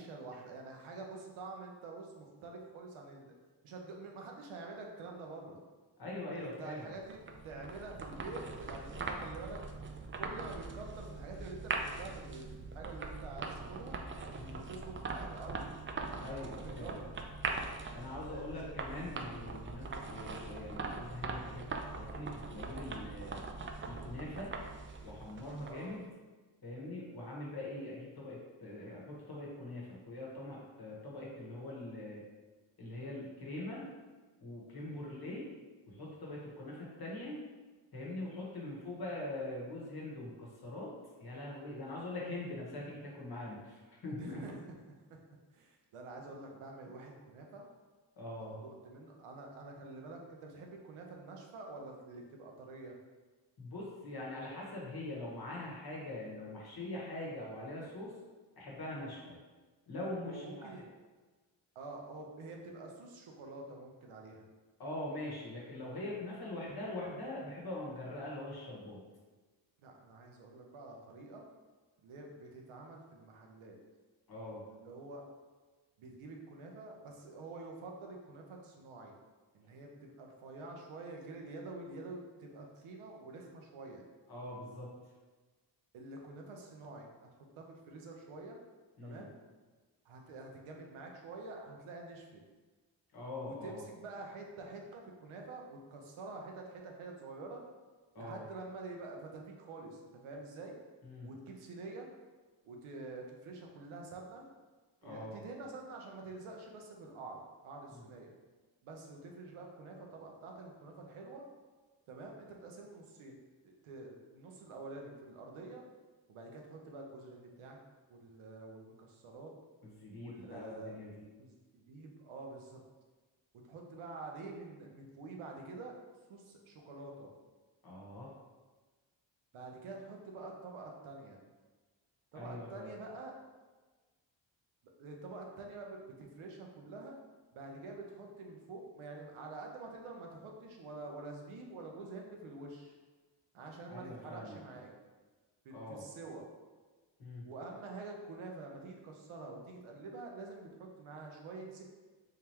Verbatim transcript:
الواحده يعني حاجه بص طعم انت بص مختلف خالص عن انت مش هتج... ما حدش هيعمل لك الكلام ده بره. ايوه ايوه ده الحاجات دي بتعملها في البيت وبعدين خلي بالك كل ما بتكتر في الحاجات اللي انت بتحبها في الحاجه اللي انت عايز تقولها بتظبط معاك قوي. ايوه انا عاوز اقول لك كمان كنافه وحمرها جامد فاهمني وعامل بقى ايه اجيب طبقه احط طبقه كنافه فوقيها طبقه طبقه اللي هو اللي هي الكريمه وكريم بورليه ويحط طبقه الكنافه الثانيه فاهمني ويحط من فوق بقى جوز هند ومكسرات. يا لهوي ده انا عاوز اقول لك هند نفسها تيجي تاكل معانا. لا انا عايز اقول لك بعمل واحد كنافه اه قلت منه انا انا خلي بالك انت بتحب الكنافه الناشفه ولا اللي بتبقى طريه؟ بص يعني على حسب هي لو معاها حاجه لو محشيه حاجه او عليها صوص احبها ناشفه لو مش ممكن اه هي بتبقى صوص شوكولاته ممكن عليها اه ماشي لكن لو هي كنافه لوحدها لوحدها بحبها مجرقه اللي هو الشربات. لا انا عايز اقول لك بقى على طريقه اللي هي بتتعمل في المحلات اه اللي هو بتجيب الكنافه بس هو يفضل الكنافه الصناعي اللي هي بتبقى رفيعه شويه غير اليدوي اليدوي بتبقى تخينه ورخمه شويه. اه بالظبط. الكنافه الصناعي هتحطها في الفريزر شويه تمام هتتجمد معاك شويه هتلاقيها نشفت اه وتمسك بقى حته حته في الكنافه وتكسرها حتت حتت حتت صغيره لحد لما يبقى فتافيت خالص انت فاهم ازاي؟ وتجيب صينيه وتفرشها كلها سمنه يعني تدهنها سمنه عشان ما تلزقش بس في القعر قعر الصينيه بس وتفرش بقى الكنافه الطبقه بتاعتك الكنافه الحلوه تمام انت بتقسمها نصين النص الاولاني في الارضيه وبعد كده تحط بقى الجوز الهند بتاعك والمكسرات والزبيب والزبيب اه بالظبط وتحط بقى عليه من من فوقيه بعد كده صوص شوكولاته اه بعد كده تحط بقى الطبقه الثانيه الطبقه أيوة. الثانيه بقى الطبقه الثانيه بقى بتفرشها كلها بعد كده بتحط من فوق يعني على قد ما تقدر ما تحطش ولا ولا زبيب ولا جوز هند في الوش عشان ما أيوة. تتحرقش معاك في, في السوا. واهم حاجه الكنافه لما تيجي تكسرها وتيجي تقلبها لازم بتحط معاها شويه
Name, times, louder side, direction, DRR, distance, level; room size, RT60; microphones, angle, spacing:
voice 1, 0.0-3.3 3.6-5.6 6.3-9.6 10.2-14.0 14.5-17.1 18.3-18.7 25.6-25.9 27.2-27.5 34.8-35.0 44.2-44.8 45.5-47.7 48.3-52.9 60.2-60.8 61.7-64.5 69.8-71.5 72.0-73.7 74.7-75.2 76.0-79.1 79.5-84.0 85.9-87.1 87.6-88.6 89.0-89.3 90.0-92.4 93.4-97.6 98.2-100.8 101.2-102.1 102.6-104.4 105.0-108.3 108.8-111.5 112.1-113.4 113.6-115.8 116.3-117.8 118.1-119.5 120.2-121.0 121.4-122.8 123.6-126.0 126.3-127.3 129.5-131.4 132.3-133.4 134.8-137.1 137.5-142.9 143.5-144.9 145.6-146.5 147.4-151.8, right 3 dB, 90° right, 1 dB, 0.7 m, -47 dB
voice 2, 6.0-6.9 14.4-14.6 16.2-17.1 17.9-23.4 23.8-24.5 25.0-26.0 26.6-32.2 32.8-33.8 34.4-35.5 35.9-37.4 37.9-40.9 41.2-44.4 48.2-48.6 53.6-58.1 58.6-59.4 59.9-60.8 64.8-69.0 74.3-74.6 84.3-85.0 89.0-89.2 93.1-93.8 98.1-98.4 101.0-101.3 105.0-105.4 107.9-108.1 119.8-121.3 127.8-128.3 132.3-132.9 143.9-144.6 145.7-146.0 147.2-147.5, left 1 dB, 50° left, -4 dB, 1.3 m, -43 dB
sound 1, 6.9-26.0, right 4 dB, 30° right, 0.3 m, -42 dB
3.7 x 3.3 x 2.9 m, 1.3 s
cardioid pair, 65°, 48 cm